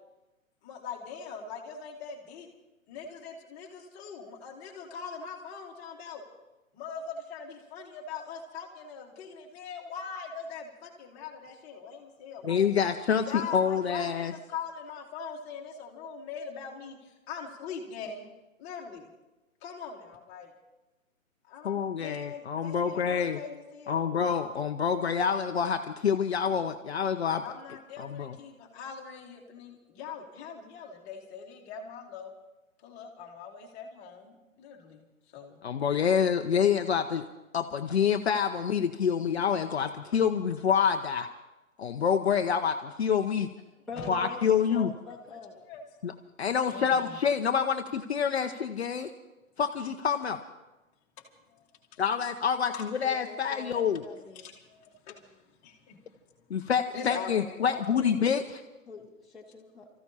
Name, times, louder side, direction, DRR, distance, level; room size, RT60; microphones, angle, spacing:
voice 1, 0.6-2.5 2.9-6.2 6.7-12.6 13.2-18.2 18.6-19.1 19.6-20.5 21.5-24.0 27.4-32.3 32.8-35.0 35.3-35.6 40.1-40.3 44.0-44.1 44.7-44.9 45.5-45.8 46.7-47.2 51.2-51.3 51.5-51.6 51.9-52.0 52.7-52.8 54.0-56.0 56.9-58.2, left 6 dB, 15° left, -1 dB, 1.7 m, -42 dB
voice 2, 12.4-14.3 21.6-23.4 23.9-27.4 28.0-28.3 35.6-37.2 37.5-41.3 41.8-43.5 44.1-44.9 46.0-49.1 49.6-50.4 52.0-54.0 56.5-58.6, left 7 dB, 50° left, 6 dB, 0.8 m, -27 dB
voice 3, 43.9-44.8 45.0-45.6 53.0-54.6 58.9-59.9, left 4 dB, ahead, -8 dB, 1.6 m, -44 dB
29.5 x 14.5 x 2.9 m, 1.0 s
hypercardioid pair, 150°, 41 cm